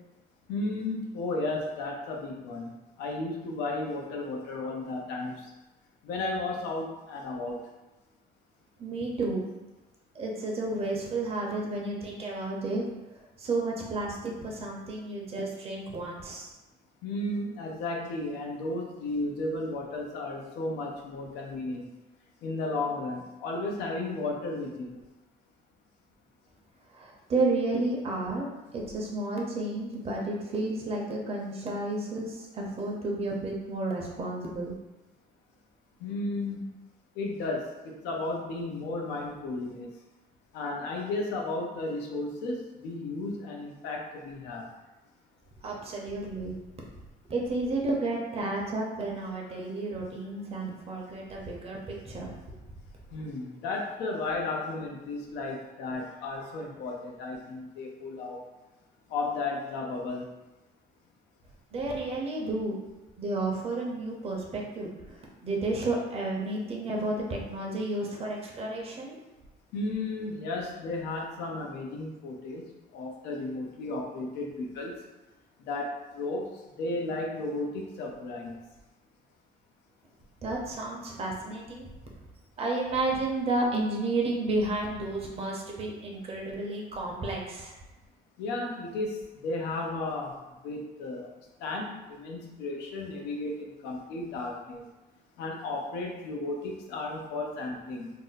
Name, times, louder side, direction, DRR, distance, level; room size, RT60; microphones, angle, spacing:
voice 1, 0.5-5.5 6.0-7.6 17.0-21.8 22.4-25.0 36.0-36.7 37.2-39.9 40.5-44.7 53.1-58.4 59.1-60.3 69.7-72.7 72.9-74.9 75.7-76.5 76.8-78.6 88.4-90.3 90.6-91.3 91.6-94.8 95.4-98.1, left 2 dB, 85° left, 0 dB, 0.6 m, -34 dB
voice 2, 8.8-9.4 10.1-12.8 13.1-16.5 26.9-34.7 45.6-46.5 47.3-52.3 61.7-62.8 63.2-69.2 80.4-81.9 82.6-87.8, right 2 dB, 35° right, -1 dB, 0.7 m, -32 dB
2.7 x 2.0 x 3.9 m, 1.0 s
cardioid pair, 110°, 17 cm